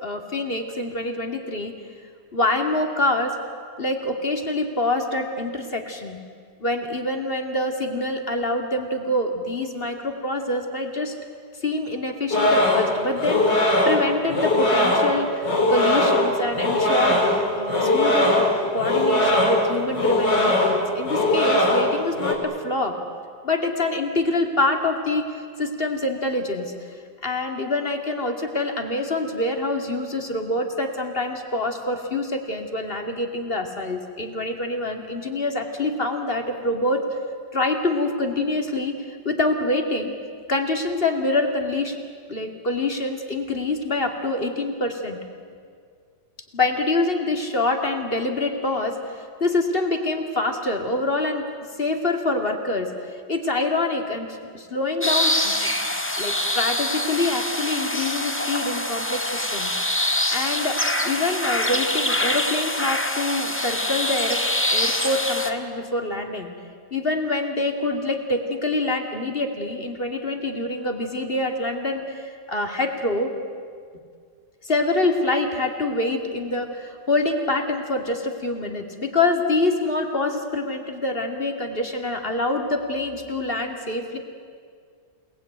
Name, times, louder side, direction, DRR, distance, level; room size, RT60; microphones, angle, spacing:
voice 1, 0.0-1.7 2.3-3.4 3.8-6.2 6.6-11.1 11.6-17.2 17.5-23.0 23.4-26.7 27.2-37.0 37.5-38.9 39.2-40.1 40.5-42.0 42.3-45.2 46.5-51.4 51.8-55.7 56.2-59.7 60.3-60.8 61.0-64.4 64.7-66.5 66.9-73.3 74.6-84.2, left 2 dB, 30° left, 4 dB, 2.5 m, -25 dB
sound 1, 12.3-22.3, left 1 dB, 70° left, 4.5 m, -20 dB
sound 2, 55.0-65.5, left 1 dB, 10° left, 1.2 m, -25 dB
29.0 x 19.5 x 9.3 m, 2.1 s
omnidirectional pair, 2.0 m